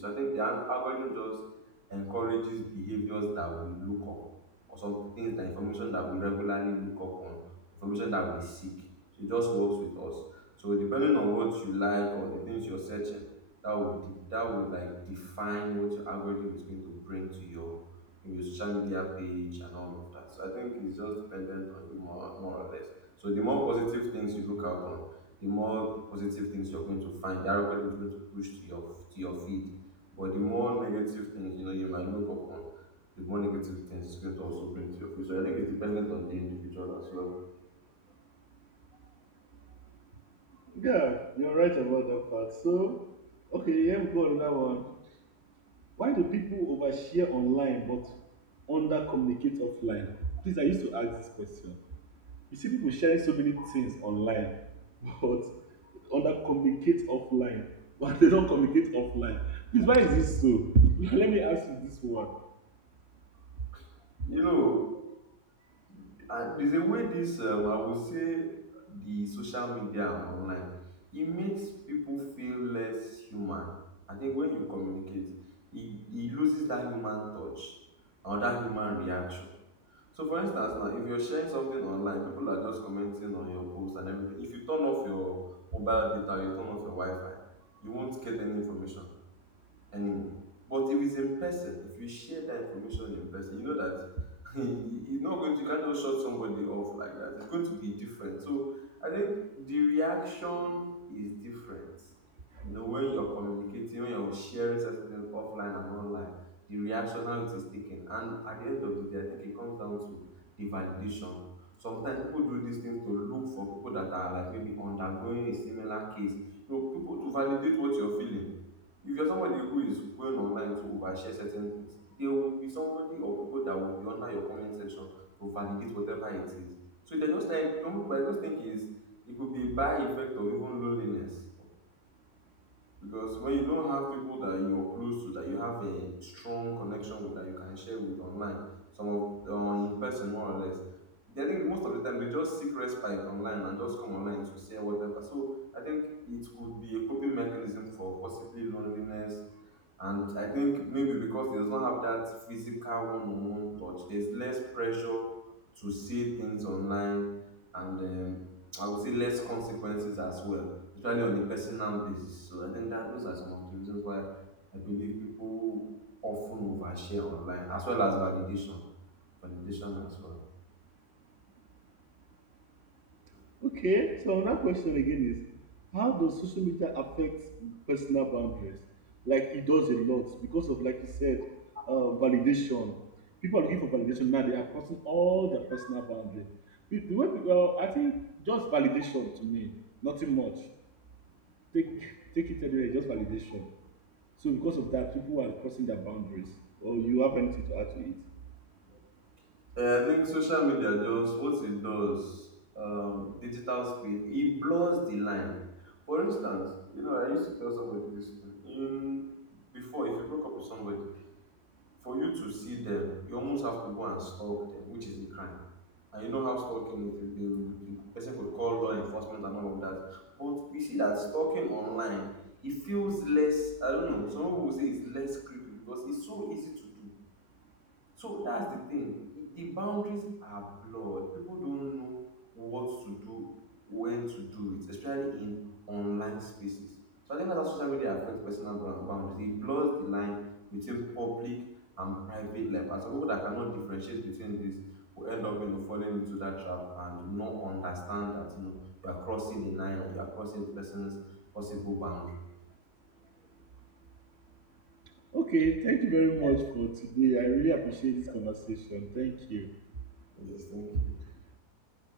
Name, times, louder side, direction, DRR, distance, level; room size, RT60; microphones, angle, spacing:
voice 1, 0.0-1.4 1.9-4.2 4.7-7.4 7.8-8.7 9.2-13.2 13.6-17.8 18.2-22.8 23.2-25.0 25.4-28.9 29.1-29.6 30.1-32.6 33.2-37.3 53.6-53.7 62.2-62.3 63.7-63.8 64.2-64.9 65.9-68.5 68.9-70.7 71.1-73.7 74.1-75.3 75.7-77.7 78.2-79.5 80.2-85.4 85.7-87.4 87.7-89.1 89.9-90.3 90.7-94.0 94.4-98.6 99.0-101.9 102.6-106.3 106.7-110.2 110.6-111.4 111.8-116.4 116.7-118.5 119.0-121.9 122.2-125.1 125.4-126.7 127.1-128.9 129.3-131.3 131.6-131.7 133.0-138.6 139.0-140.8 141.3-145.5 145.7-149.4 150.0-155.2 155.8-157.3 157.7-158.4 158.7-160.7 160.9-164.3 164.7-165.9 166.2-168.8 169.4-170.4 185.7-185.9 191.9-192.0 198.9-199.0 199.8-202.5 202.8-205.5 205.8-209.2 209.7-211.1 212.0-215.6 216.1-222.3 222.6-227.1 228.2-232.2 232.6-233.5 233.9-235.6 235.9-236.9 237.3-240.4 240.7-241.7 242.0-244.7 245.2-248.7 249.0-251.1 251.5-252.3 256.4-256.5 260.3-261.1, right 1 dB, 55° right, 2 dB, 7.1 m, -34 dB
voice 2, 40.7-43.0 43.5-44.9 46.0-48.1 48.7-50.1 50.4-51.8 52.5-54.5 55.0-55.5 56.0-57.7 58.0-62.3 102.5-102.7 173.6-175.4 175.9-178.7 179.2-181.4 181.9-182.9 183.4-186.5 186.9-189.7 190.0-190.7 191.7-193.7 194.4-196.5 196.8-198.1 255.3-259.7 260.9-261.0, right 4 dB, 40° right, 6 dB, 1.6 m, -28 dB
21.0 x 17.5 x 8.9 m, 0.88 s
omnidirectional pair, 1.8 m